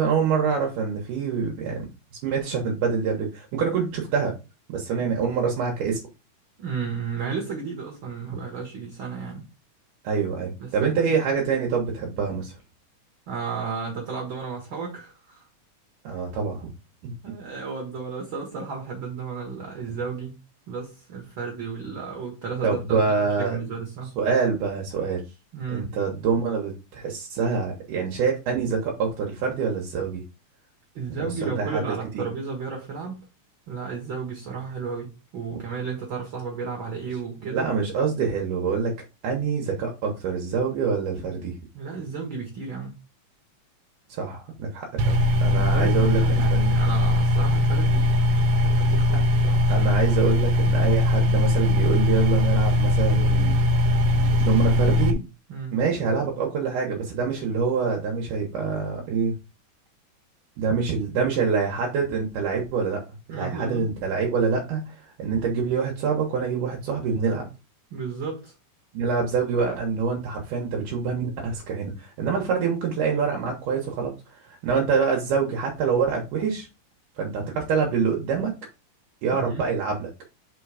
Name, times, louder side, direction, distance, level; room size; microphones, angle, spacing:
voice 1, 0.0-1.9 2.2-4.4 4.7-6.0 10.0-12.5 16.0-16.7 17.0-17.3 22.6-23.6 24.2-25.2 25.7-30.2 31.2-31.8 32.1-32.3 35.5-35.6 37.4-39.0 39.2-41.5 44.1-46.5 49.7-53.9 54.4-55.2 55.7-59.4 60.6-63.0 63.3-67.5 68.9-76.7 77.2-78.6 79.2-80.1, right 5 dB, 75° right, 2.7 m, -26 dB
voice 2, 6.6-9.5 10.6-11.1 13.3-15.5 17.2-20.4 20.7-24.1 25.5-26.0 31.0-33.2 33.7-37.7 41.7-42.9 45.5-49.6 55.5-55.8 63.3-63.9 67.9-68.5 79.3-79.7, right 5 dB, 45° right, 1.7 m, -33 dB
sound 1, 45.0-55.1, left 1 dB, 90° right, 2.6 m, -20 dB
5.6 x 3.8 x 4.8 m
omnidirectional pair, 3.8 m